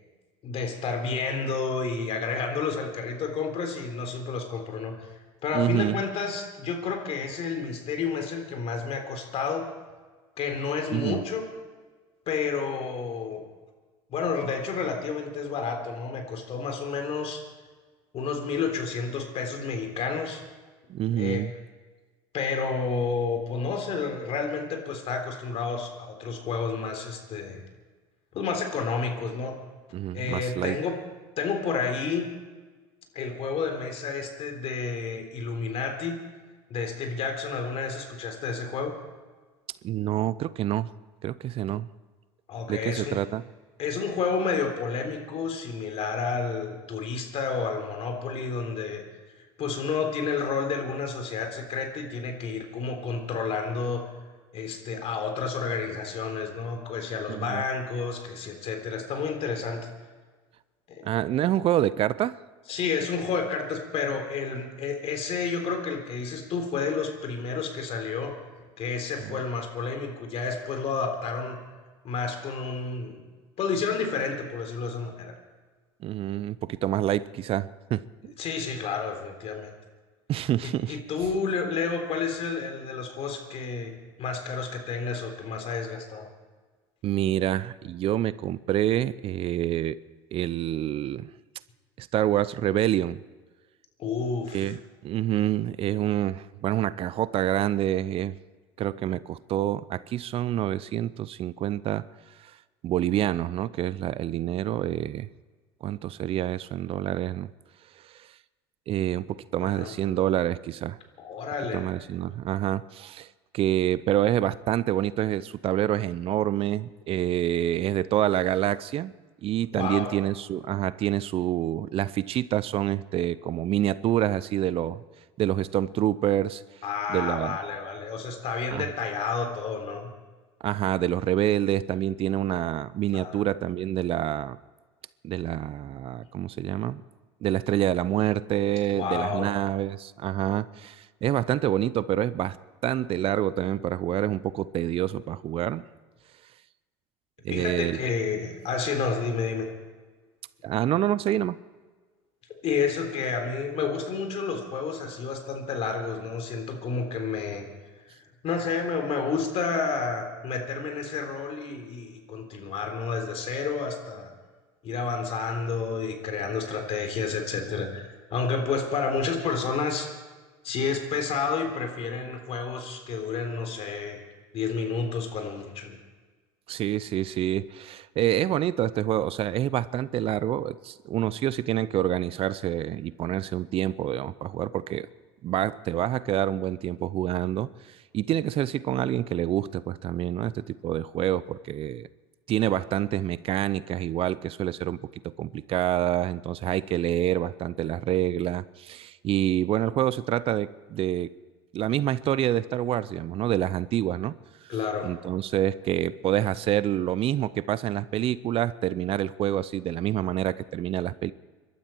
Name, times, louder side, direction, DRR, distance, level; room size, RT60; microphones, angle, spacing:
voice 1, 0.4-9.7 10.4-11.5 12.3-13.4 14.1-17.4 18.1-20.4 21.2-21.4 22.3-27.6 28.3-29.6 30.1-31.0 31.4-32.3 33.1-36.2 36.7-38.9 42.5-43.2 43.8-49.0 49.6-54.0 54.5-59.9 60.9-61.0 62.7-68.3 68.8-71.6 72.0-73.2 73.6-75.3 78.4-79.7 80.9-83.9 84.2-86.3 94.0-94.8 109.6-109.9 111.2-111.8 119.7-120.1 126.8-130.1 133.1-133.4 138.9-139.5 147.5-149.7 152.6-157.7 158.1-158.2 158.4-164.3 164.8-170.1 170.6-174.2 174.5-176.0 204.7-205.1, left 5 dB, 55° left, 4 dB, 3.6 m, -30 dB
voice 2, 5.5-6.0 10.9-11.2 20.9-21.5 29.9-30.8 39.8-40.9 41.2-41.9 42.7-43.4 57.3-57.6 61.0-62.4 69.3-69.4 76.0-78.3 80.3-81.0 87.0-90.0 90.3-91.3 92.0-93.2 94.5-98.4 98.8-102.1 102.8-105.3 105.8-107.5 108.9-111.0 111.7-113.3 113.5-119.1 119.4-125.0 125.4-126.6 127.1-127.6 128.7-128.8 130.6-134.6 135.2-137.0 137.4-142.6 142.8-145.8 147.4-148.0 150.6-151.6 176.7-185.1 185.4-187.7 188.1-192.1 192.5-201.3 201.7-204.4 205.0-211.3, right 12 dB, 50° right, 19 dB, 0.5 m, -27 dB
24.5 x 12.5 x 4.5 m, 1.4 s
hypercardioid pair, 80°, 13 cm